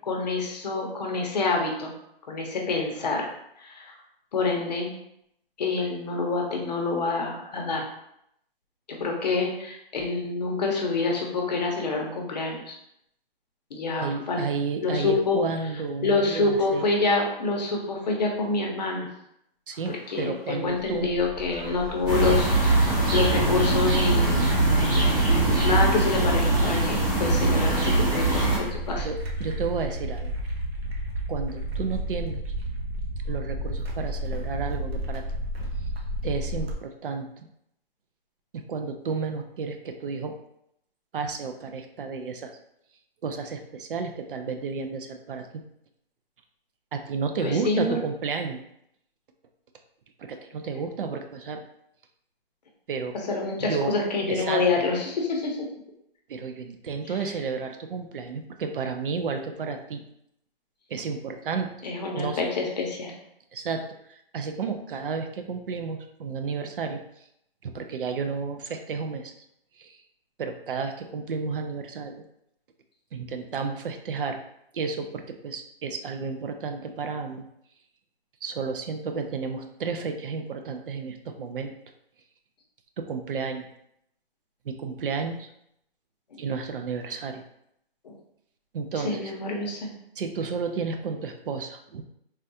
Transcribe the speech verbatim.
con eso, con ese hábito, con ese pensar. Por ende, él no lo va, no lo va a dar. Yo creo que él nunca en su vida supo que era celebrar un cumpleaños. Ya Ahí ahí lo ahí es supo, cuando lo le supo hace fue ya, lo supo fue ya con mi hermano, sí, pero porque tengo cuando tú entendido que él no tuvo los, los recursos y nada que se le parezca para que pues celebrar su cumpleaños en su yo casa. yo te voy a decir algo, cuando tú no tienes los recursos para celebrar algo que para ti te es importante, es cuando tú menos quieres que tu hijo pase o carezca de esas cosas especiales que tal vez debían de ser para ti. A ti no te Pues gusta tu sí, cumpleaños, porque a ti no te gusta, porque pasar, pero pasaron muchas cosas yo, que yo no voy a exacto, Dios. pero yo intento de celebrar tu cumpleaños porque para mí, igual que para ti, es importante. Es una No, fecha especial. exacto. Así como cada vez que cumplimos un aniversario, porque ya yo no festejo meses, pero cada vez que cumplimos aniversario, intentamos festejar eso porque pues es algo importante para ambos. Solo siento que tenemos tres fechas importantes en estos momentos: tu cumpleaños, mi cumpleaños y nuestro aniversario. Sí, mi Entonces, amor, lo sé. si tú solo tienes con tu esposa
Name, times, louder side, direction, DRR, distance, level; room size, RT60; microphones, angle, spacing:
voice 1, 0.0-1.9 2.3-3.3 3.6-3.9 4.3-4.9 5.6-7.8 8.9-12.8 13.7-14.4 14.8-15.4 16.0-19.1 20.1-29.1 47.4-48.0 53.3-55.7 61.8-63.1 86.3-86.4 88.0-88.1 89.0-89.9, left 3 dB, 45° left, 0 dB, 0.7 m, -27 dB
voice 2, 14.0-16.9 19.7-21.1 29.0-30.3 31.3-32.4 33.2-35.2 36.2-37.5 38.5-40.4 41.1-42.6 43.2-45.5 46.9-48.6 50.2-51.6 52.9-53.2 53.6-53.9 54.3-54.6 56.3-60.0 60.9-61.7 62.1-62.4 63.5-67.0 67.6-69.3 69.8-70.0 70.4-72.2 73.1-74.4 74.7-77.4 78.4-81.7 83.0-83.7 84.6-85.5 86.4-87.4 88.7-89.3 90.2-92.0, right 5 dB, 65° right, 5 dB, 0.5 m, -32 dB
sound 1, 19.8-36.7, equal, 85° right, 0.8 m, -33 dB
sound 2, 22.1-28.6, right 2 dB, 20° right, 0.6 m, -22 dB
3.5 x 2.3 x 2.6 m, 0.75 s
hypercardioid pair, 170°, 30 cm